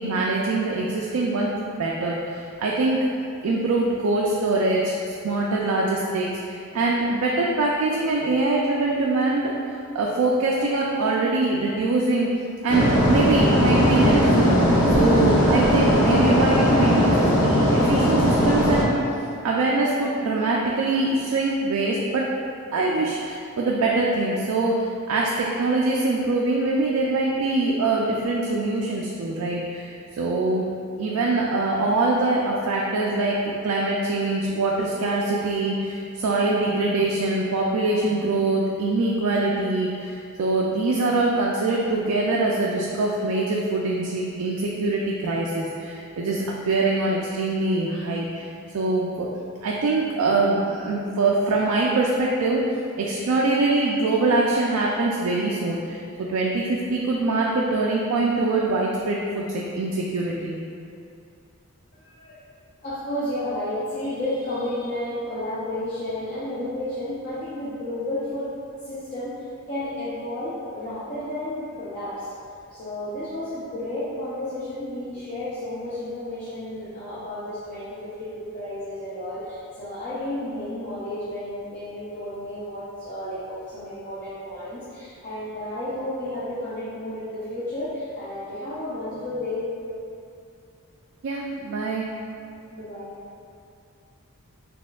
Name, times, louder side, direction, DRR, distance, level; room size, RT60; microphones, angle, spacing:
voice 1, 0.0-1.5 1.8-3.0 3.4-9.5 9.9-12.3 12.6-14.5 14.9-18.9 19.4-22.2 22.7-29.9 30.2-30.7 31.0-48.5 48.7-49.3 49.6-52.6 53.0-60.6 91.2-92.1, right 2 dB, 75° right, -3 dB, 0.4 m, -23 dB
sound 1, 12.7-18.9, equal, 85° left, 0.6 m, -18 dB
voice 2, 61.9-62.4 62.8-68.5 68.8-69.3 69.7-72.3 72.7-89.7 92.7-93.2, left 1 dB, 35° left, -12 dB, 0.6 m, -32 dB
4.2 x 3.4 x 2.3 m, 2.5 s
head